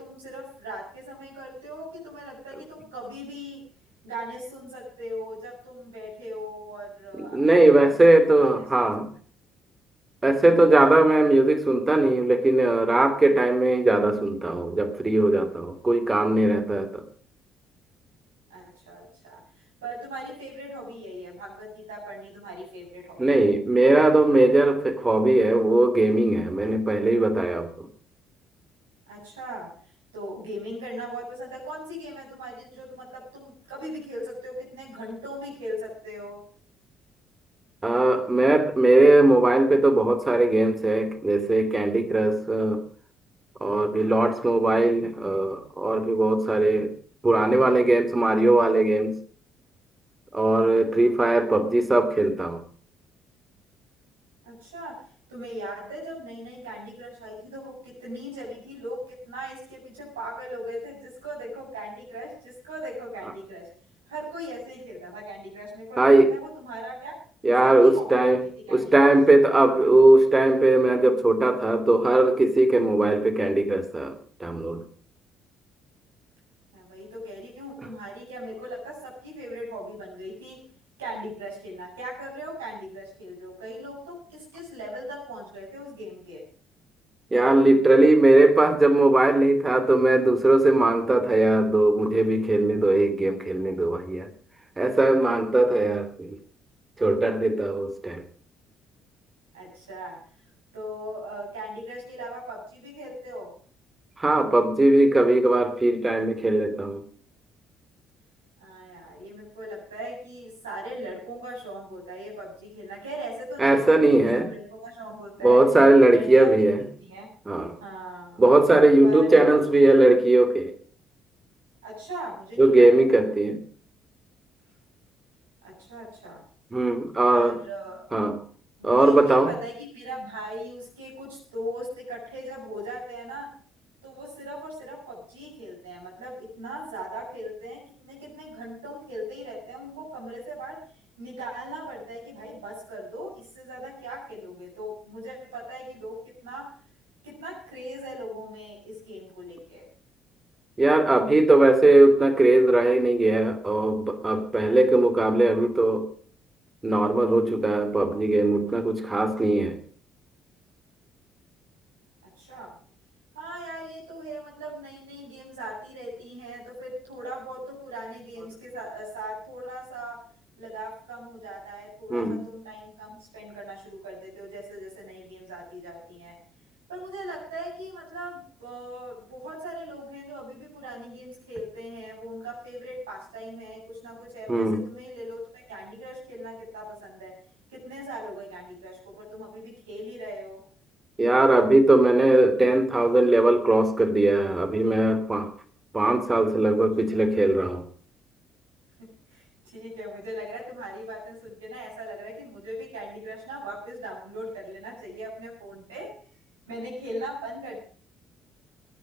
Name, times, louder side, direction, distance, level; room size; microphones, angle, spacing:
voice 1, 0.0-3.6 4.0-8.6 18.5-23.5 29.1-36.4 54.4-63.7 64.1-67.2 67.6-69.1 76.7-80.7 81.0-86.4 99.5-100.3 100.7-103.5 108.6-115.7 116.1-116.5 116.8-117.3 117.8-118.4 119.0-119.6 121.8-123.2 125.6-126.5 127.3-128.3 128.8-133.5 134.0-140.9 141.2-146.8 147.2-149.8 162.2-162.8 163.3-170.3 170.6-176.4 176.9-187.4 187.7-190.6 197.1-197.5 199.3-199.4 199.7-206.1 206.7-207.8, right 1 dB, 80° right, 8.0 m, -39 dB
voice 2, 7.2-9.1 10.2-17.0 23.2-27.9 37.8-42.8 43.6-46.9 47.2-49.1 50.3-52.6 66.0-66.3 67.4-68.4 68.7-74.1 74.4-74.8 87.3-94.3 94.8-96.3 97.0-98.2 104.2-107.0 113.6-114.5 115.4-116.8 117.5-117.7 118.4-120.7 122.6-123.6 126.7-127.6 128.1-128.4 128.8-129.5 150.8-156.1 156.8-159.8 172.1-172.4 184.5-184.8 191.2-195.5 195.9-197.8, right 2 dB, 20° right, 3.0 m, -19 dB
21.5 x 10.5 x 5.3 m
figure-of-eight pair, 50°, 0 cm